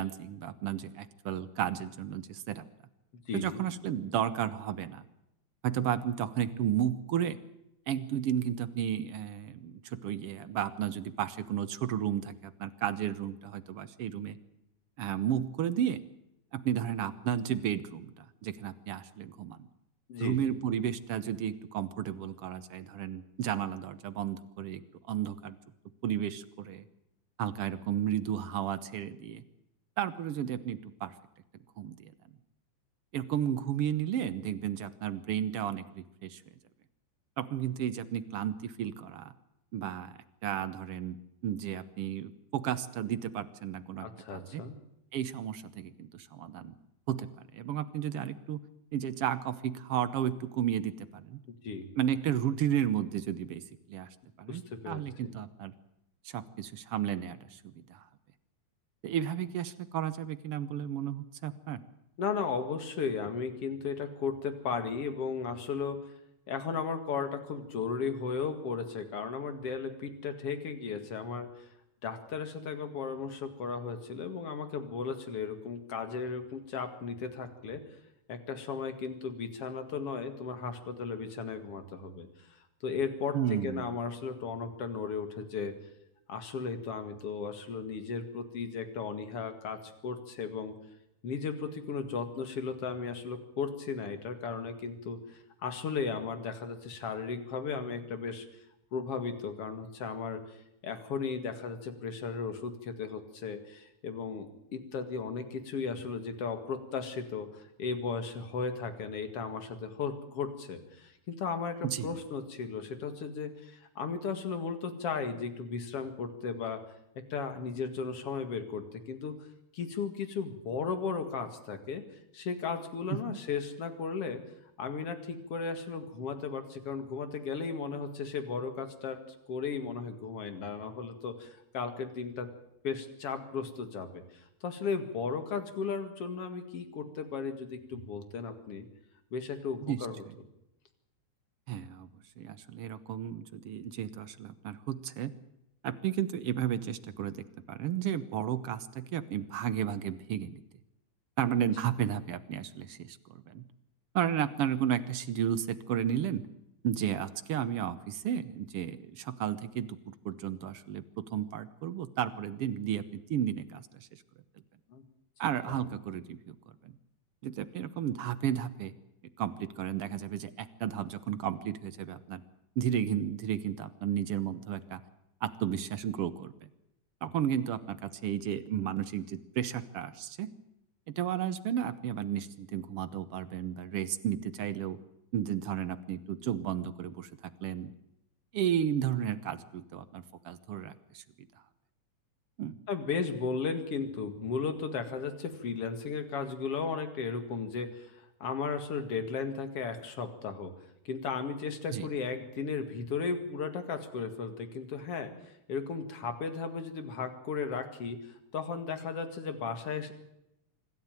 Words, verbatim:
Freelancing বা আপনার যে অ্যাকচুয়াল কাজের জন্য যে সেটআপটা। জি, তো জি। যখন আসলে দরকার হবে না, হয়তোবা আপনি তখন একটু মুভ করে এক দুই দিন কিন্তু আপনি অ্যা ছোট ইয়ে বা আপনার যদি পাশে কোনো ছোট রুম থাকে, আপনার কাজের রুমটা হয়তোবা সেই রুমে অ্যা মুভ করে দিয়ে আপনি ধরেন আপনার যে বেডরুমটা, যেখানে আপনি আসলে ঘুমান, জি, জি। রুমের পরিবেশটা যদি একটু কমফোর্টেবল করা যায়, ধরেন জানালা দরজা বন্ধ করে একটু অন্ধকারযুক্ত পরিবেশ করে, হালকা এরকম মৃদু হাওয়া ছেড়ে দিয়ে, তারপরে যদি আপনি একটু পারফেক্ট একটা ঘুম দিয়ে দেন। এরকম ঘুমিয়ে নিলে দেখবেন যে আপনার ব্রেইনটা অনেক রিফ্রেশ হয়ে যাবে। তখন কিন্তু এই যে আপনি ক্লান্তি ফিল করা বা একটা ধরেন যে আপনি ফোকাসটা দিতে পারছেন না কোনো একটা আচ্ছা, কাজে, আচ্ছা। এই সমস্যা থেকে কিন্তু সমাধান হতে পারে। এবং আপনি যদি আরেকটু এই যে চা, কফি খাওয়াটাও একটু কমিয়ে দিতে পারেন। জি, মানে একটা রুটিনের মধ্যে যদি বেসিক্যালি আসতে পারেন, বুঝতে তাহলে পেরেছি। কিন্তু আপনার সবকিছু সামলে নেয়াটা সুবিধা হবে। তো এভাবে কি আসলে করা যাবে কিনা বলে মনে হচ্ছে আপনার? না, না অবশ্যই আমি কিন্তু এটা করতে পারি এবং আসলেও এখন আমার করাটা খুব জরুরি হয়েও পড়েছে। কারণ আমার দেয়ালে পিঠটা ঠেকে গিয়েছে। আমার ডাক্তারের সাথে একবার পরামর্শ করা হয়েছিল এবং আমাকে বলেছিল এরকম কাজের এরকম চাপ নিতে থাকলে একটা সময় কিন্তু বিছানা তো নয়, তোমার হাসপাতালে বিছানায় ঘুমাতে হবে। তো এরপর হুম। থেকে না আমার আসলে টনকটা নড়ে ওঠে যে আসলেই তো আমি তো আসলে নিজের প্রতি যে একটা অনীহা কাজ করছে এবং নিজের প্রতি কোনো যত্নশীলতা আমি আসলে করছি না। এটার কারণে কিন্তু আসলেই আমার দেখা যাচ্ছে শারীরিকভাবে আমি একটা বেশ প্রভাবিত। কারণ হচ্ছে আমার এখনই দেখা যাচ্ছে প্রেশারের ওষুধ খেতে হচ্ছে এবং ইত্যাদি অনেক কিছুই আসলে যেটা অপ্রত্যাশিত এই বয়সে হয়ে থাকে না, এটা আমার সাথে হট ঘটছে। কিন্তু আমার একটা জি। প্রশ্ন ছিল সেটা হচ্ছে যে, আমি তো আসলে মূলত চাই যে একটু বিশ্রাম করতে বা একটা নিজের জন্য সময় বের করতে। কিন্তু কিছু, কিছু বড়, বড় কাজ থাকে, সে কাজগুলো না শেষ না করলে আমি না ঠিক করে আসলে ঘুমাতে পারছি। কারণ ঘুমাতে গেলেই মনে হচ্ছে সে বড় কাজটা করেই মনে হয় ঘুমাই। না, না হলে তো কালকের দিনটা বেশ চাপগ্রস্ত যাবে। তো আসলে এই বড় কাজগুলোর জন্য আমি কি করতে পারি যদি একটু বলতেন আপনি? বেশ একটা উপকার নিশ্চয়ই। হতো। হ্যাঁ, অবশ্যই। আসলে এরকম যদি যেহেতু আসলে আপনার হচ্ছে, আপনি কিন্তু এভাবে চেষ্টা করে দেখতে পারেন যে বড় কাজটাকে আপনি ভাগে, ভাগে ভেঙে নিতে। তার মানে আচ্ছা, ধাপে, ধাপে আপনি আসলে শেষ করবেন। ধরেন আপনার কোনো একটা শিডিউল সেট করে নিলেন যে আজকে আমি অফিসে যে সকাল থেকে দুপুর পর্যন্ত আসলে প্রথম পার্ট করব। তারপরের দিন দিয়ে আপনি তিন দিনে কাজটা শেষ করে ফেলবেন। আর আচ্ছা, হালকা করে রিভিউ করবেন। যদি আপনি এরকম ধাপে, ধাপে এ কমপ্লিট করেন, দেখা যাবে যে একটা ধাপ যখন কমপ্লিট হয়ে যাবে আপনার ধীরে ঘিন ধীরে কিন্তু আপনার নিজের মধ্যেও একটা আত্মবিশ্বাস গ্রো করবে। তখন কিন্তু আপনার কাছে এই যে মানসিক যে প্রেশারটা আসছে, এটাও আর আসবে না। আপনি আবার নিশ্চিন্তে ঘুমাতেও পারবেন বা রেস্ট নিতে চাইলেও যে ধরেন আপনি একটু চোখ বন্ধ করে বসে থাকলেন। এই ধরনের কাজগুলোতেও আপনার ফোকাস ধরে রাখতে সুবিধা হবে। হুম? আ বেশ বললেন কিন্তু। মূলত দেখা যাচ্ছে ফ্রিল্যান্সিং এর কাজগুলোও অনেকটা এরকম যে, আমার আসলে ডেডলাইন থাকে এক সপ্তাহ। কিন্তু আমি চেষ্টা জি। করি এক দিনের ভিতরেই পুরাটা কাজ করে ফেলতে। কিন্তু হ্যাঁ, এরকম ধাপে, ধাপে যদি ভাগ করে রাখি, তখন দেখা যাচ্ছে যে বাসায় এসে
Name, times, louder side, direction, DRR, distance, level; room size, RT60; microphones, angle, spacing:
voice 1, 0.0-2.6 3.3-5.0 5.6-7.4 7.9-14.4 15.0-16.0 16.5-19.7 20.2-24.8 25.1-25.6 26.0-26.8 27.4-29.4 30.0-31.1 31.8-32.1 33.1-36.4 37.4-39.3 39.7-44.1 44.3-44.6 45.1-46.7 47.1-48.7 48.9-51.4 52.0-53.6 53.9-55.7 56.2-58.0 59.0-61.8 83.3-83.9 111.8-112.2 123.1-123.4 139.8-140.1 141.7-142.1 142.4-145.3 145.8-150.6 151.4-153.2 153.5-153.6 154.1-156.5 156.8-164.1 165.4-166.6 166.8-166.9 167.4-168.9 169.4-172.4 172.8-175.0 175.4-176.7 177.2-180.5 181.1-185.0 185.3-187.9 188.5-191.5 192.6-192.8 201.9-202.1, right 10 dB, 65° right, 12 dB, 1.5 m, -33 dB
voice 2, 3.3-3.6 20.1-20.5 44.0-44.8 51.6-51.8 54.5-55.3 62.2-66.0 66.5-71.7 72.0-77.8 78.3-82.5 82.8-85.7 86.3-90.8 91.2-98.5 98.9-100.4 100.8-116.8 117.3-119.4 119.7-122.0 122.3-124.4 124.8-129.2 129.5-132.5 132.8-138.9 139.3-140.2 164.9-165.0 165.7-165.9 192.9-200.7 201.0-210.1, left 5 dB, 50° left, 8 dB, 2.8 m, -35 dB
25.5 x 13.0 x 9.0 m, 0.84 s
omnidirectional pair, 3.7 m